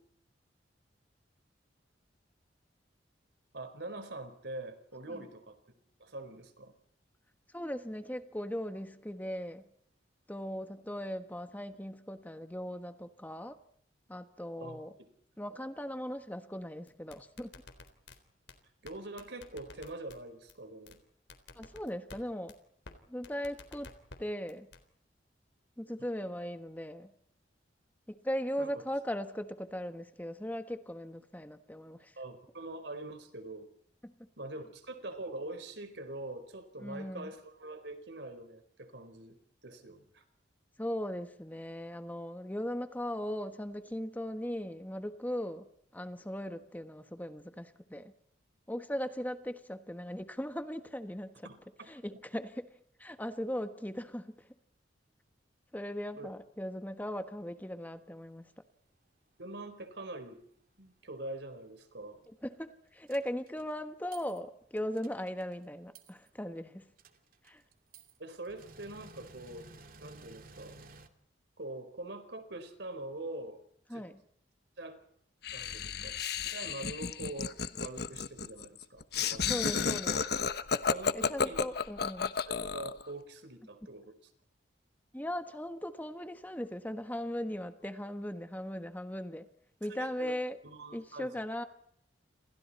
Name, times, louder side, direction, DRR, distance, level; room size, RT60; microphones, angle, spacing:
voice 1, 3.5-5.6 6.0-6.7 14.6-15.1 18.8-21.0 28.6-28.8 32.2-33.7 34.4-39.4 39.6-40.2 51.4-51.9 56.2-56.3 59.4-60.4 60.8-62.2 68.2-69.7 70.0-70.8 71.6-73.6 73.9-74.1 74.8-75.0 75.5-79.8 80.8-81.8 82.4-84.3 89.9-90.3 90.6-91.3, right 2 dB, 70° right, 8 dB, 4.5 m, -44 dB
voice 2, 7.5-9.6 10.3-13.6 14.1-14.9 15.4-17.5 21.5-22.5 23.1-23.9 24.2-24.7 25.8-27.1 28.2-32.1 34.0-34.1 36.8-37.3 40.8-45.7 45.9-48.1 48.7-51.5 51.9-52.6 53.0-54.3 55.7-58.4 62.4-66.9 67.4-67.6 73.9-74.1 79.5-80.2 81.1-82.3 85.1-89.5 89.8-90.6 90.9-91.6, equal, 10° left, 8 dB, 1.4 m, -38 dB
sound 1, 16.9-18.2 18.5-18.6 18.9-19.0 19.2-20.2 20.5-20.6 20.9-21.0 21.3-22.2 22.5-22.6 22.9-23.0 23.2-24.2 24.5-24.8, left 3 dB, 75° left, 3.8 m, -50 dB
sound 2, 63.1-63.7 64.1-64.4 64.8-65.5 65.9-66.3 66.5-66.6 67.0-68.2 68.4-71.1, right 3 dB, 50° right, 2.5 m, -54 dB
Laughter, 75.4-83.0, left 6 dB, 60° left, 1.2 m, -32 dB
30.0 x 27.5 x 4.3 m, 0.68 s
head